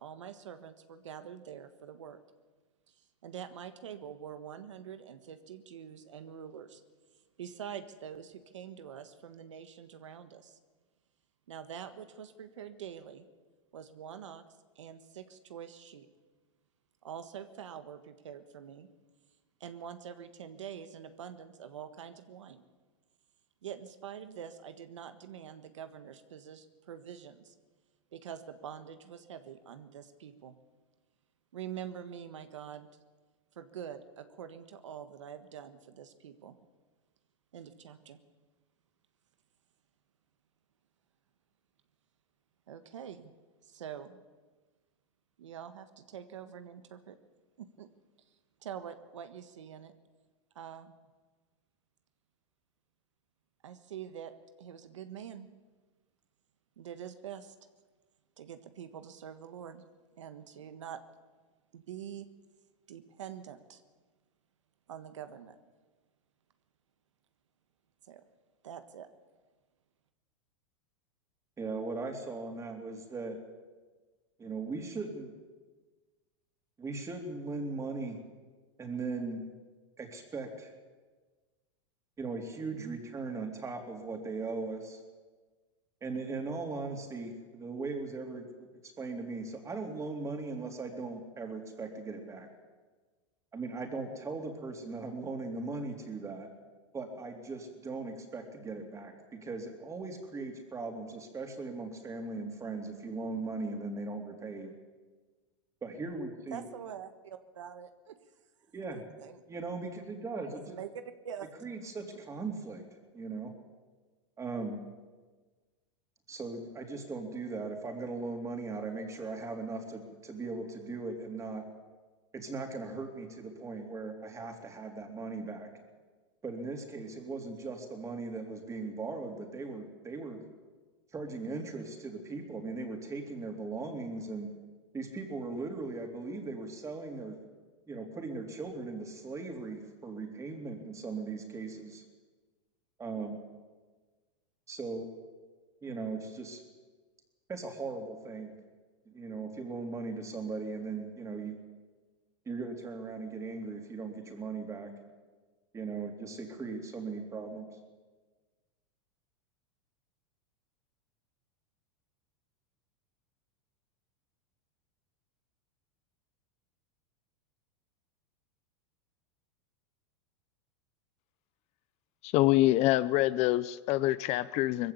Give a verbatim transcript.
All my servants were gathered there for the work. And at my table were one hundred fifty Jews and rulers, besides those who came to us from the nations around us. Now that which was prepared daily was one ox and six choice sheep. Also fowl were prepared for me, and once every ten days an abundance of all kinds of wine. Yet in spite of this I did not demand the governor's provisions, because the bondage was heavy on this people. Remember me, my God, for good, according to all that I have done for this people. End of chapter. Okay, so you all have to take over and interpret. Tell what, what you see in it. Uh, I see that he was a good man, did his best to get the people to serve the Lord and to not be dependent on the government. So that's it. Yeah, what I saw in that was that, you know, we shouldn't we shouldn't lend money and then expect, you know, a huge return on top of what they owe us. And in all honesty, the way it was ever explained to me, so I don't loan money unless I don't ever expect to get it back. I mean, I don't tell the person that I'm loaning the money to that, but I just don't expect to get it back, because it always creates problems, especially amongst family and friends, if you loan money and then they don't repay you. But here we see... That's the way I feel about it. Yeah, you know, because it does. It's, make it, a gift. It creates such conflict, you know. Um, so I just don't do that. If I'm going to loan money out, I make sure I have enough to, to be able to do it, and not, it's not going to hurt me to the point where I have to have that money back. But in this case, it wasn't just the money that was being borrowed, but they were they were charging interest to the people. I mean, they were taking their belongings, and these people were literally, I believe, they were selling their, you know, putting their children into slavery for repayment in some of these cases. Um, so, you know, it's just, that's a horrible thing. You know, if you loan money to somebody and then, you know, you, you're going to turn around and get angry if you don't get your money back. You know, it just, it creates so many problems. So we have read those other chapters and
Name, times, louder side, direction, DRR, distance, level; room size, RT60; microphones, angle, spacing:
voice 1, 0.0-2.2 2.9-3.0 3.2-6.8 7.4-10.6 11.5-13.2 13.7-14.4 14.7-16.1 17.0-18.9 19.6-22.6 23.6-27.5 28.1-30.5 31.5-32.9 33.5-36.5 37.5-38.2 42.7-43.3 43.6-44.2 45.4-47.2 47.6-47.9 48.6-49.9 50.5-50.9 53.6-54.3 54.6-55.5 56.8-57.7 58.4-59.8 60.2-61.0 61.7-62.3 62.9-63.8 64.9-65.6 68.0-68.2 68.6-69.1 106.5-108.2 108.9-109.4 110.5-110.9 111.2-111.5, right 9 dB, 85° right, 10 dB, 1.5 m, -45 dB
voice 2, 71.6-73.4 74.4-75.3 76.8-78.2 78.8-79.4 80.0-80.7 82.2-85.0 86.0-88.5 89.0-92.5 93.5-96.5 96.9-99.1 99.4-104.7 105.8-106.6 108.7-109.0 109.5-110.8 111.6-112.8 113.1-113.5 114.4-114.8 116.3-121.6 122.3-125.8 126.4-130.4 131.1-134.5 134.9-137.4 137.9-142.0 143.0-143.4 144.7-145.1 145.8-146.6 147.5-148.5 149.1-151.6 152.5-154.9 155.7-157.7, right 3 dB, 20° right, 4 dB, 3.7 m, -38 dB
voice 3, 172.2-174.9, left 16 dB, 45° left, 16 dB, 0.7 m, -26 dB
20.5 x 15.0 x 8.7 m, 1.3 s
hypercardioid pair, 120°, 15 cm